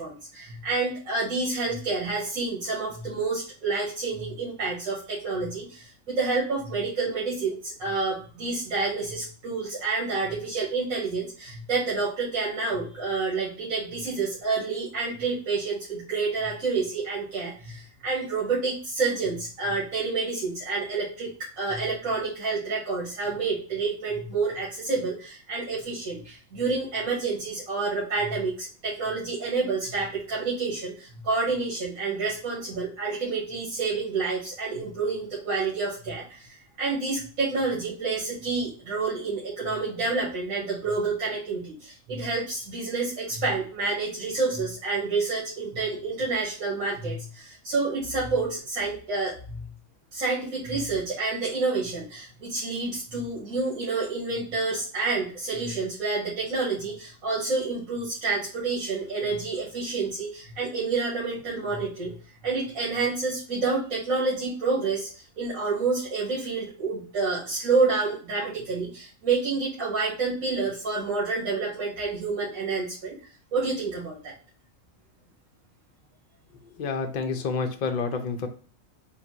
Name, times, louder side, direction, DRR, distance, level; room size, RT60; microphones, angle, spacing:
voice 1, 0.0-49.6 50.1-62.1 62.4-73.2 73.5-74.3, right 4 dB, 90° right, -6 dB, 1.7 m, -29 dB
voice 2, 76.8-78.5, left 4 dB, 55° left, 5 dB, 0.5 m, -28 dB
3.6 x 2.5 x 4.4 m, 0.41 s
omnidirectional pair, 1.4 m